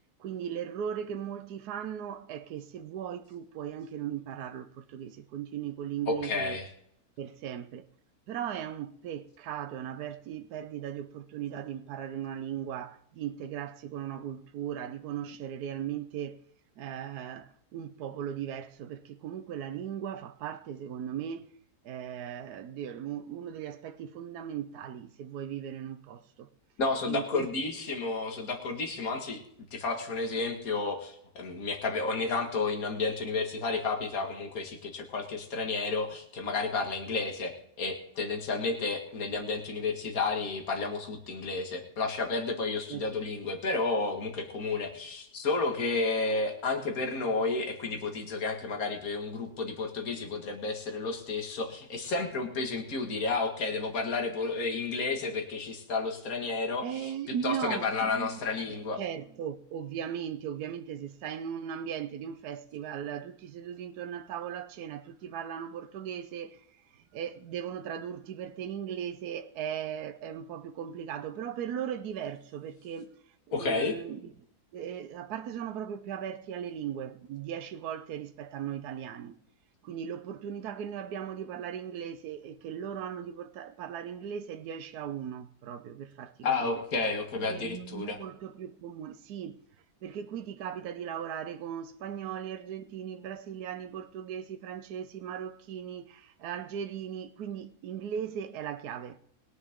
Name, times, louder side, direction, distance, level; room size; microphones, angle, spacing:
voice 1, 0.2-6.6 7.2-7.8 8.3-16.4 16.8-21.5 21.8-26.5 27.0-27.5 42.9-43.1 56.8-66.7 66.9-73.1 73.5-74.3 74.7-79.3 79.8-86.7 87.4-89.6 90.0-99.2, right 9 dB, 75° right, 1.2 m, -38 dB
voice 2, 6.1-6.7 26.8-29.4 29.7-59.0 73.5-74.0 86.4-88.2, left 3 dB, 60° left, 2.3 m, -31 dB
21.0 x 11.0 x 3.7 m
omnidirectional pair, 1.7 m